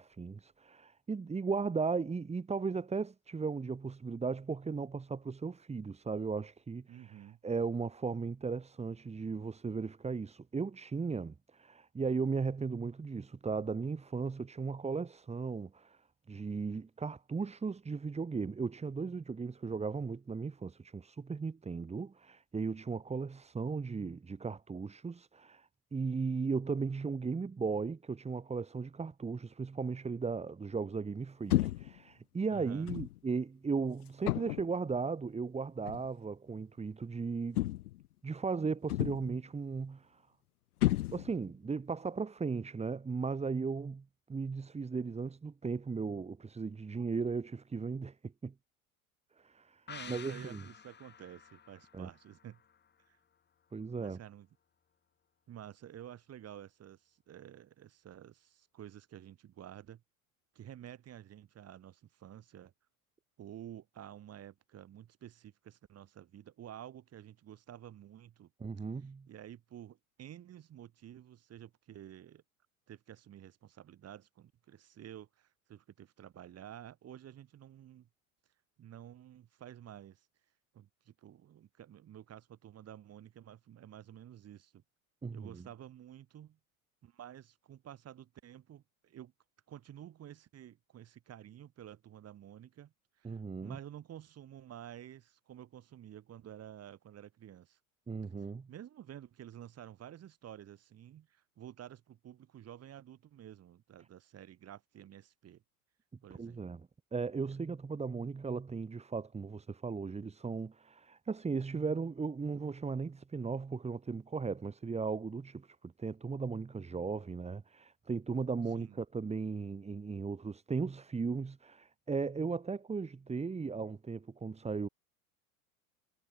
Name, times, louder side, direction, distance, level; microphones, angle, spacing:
voice 1, 0.0-16.0 16.3-37.6 38.2-40.1 41.1-44.0 44.3-48.2 48.4-48.5 49.4-49.8 50.1-50.6 51.9-52.1 53.7-54.2 68.6-69.3 85.2-85.6 93.2-93.8 98.1-98.7 106.4-106.8 107.1-124.9, right 5 dB, 15° right, 1.9 m, -36 dB
voice 2, 6.9-7.4 32.5-32.9 49.9-52.6 53.1-53.2 53.9-54.5 55.5-60.0 60.5-62.7 63.4-68.5 69.3-72.4 72.9-78.1 78.8-80.3 80.7-84.8 85.3-86.6 87.0-89.3 89.7-97.8 98.7-105.6 106.2-106.6 107.5-107.6 118.7-119.0, right 11 dB, 35° right, 3.3 m, -51 dB
sound 1, 31.5-32.0 32.9-33.2 34.3-34.8 35.9-36.1 37.6-38.1 38.9-39.4 40.8-41.5, left 15 dB, 85° left, 0.6 m, -32 dB
sound 2, 49.9-53.3 53.6-53.7, left 7 dB, 25° left, 2.6 m, -51 dB
hypercardioid pair, 90°, 44 cm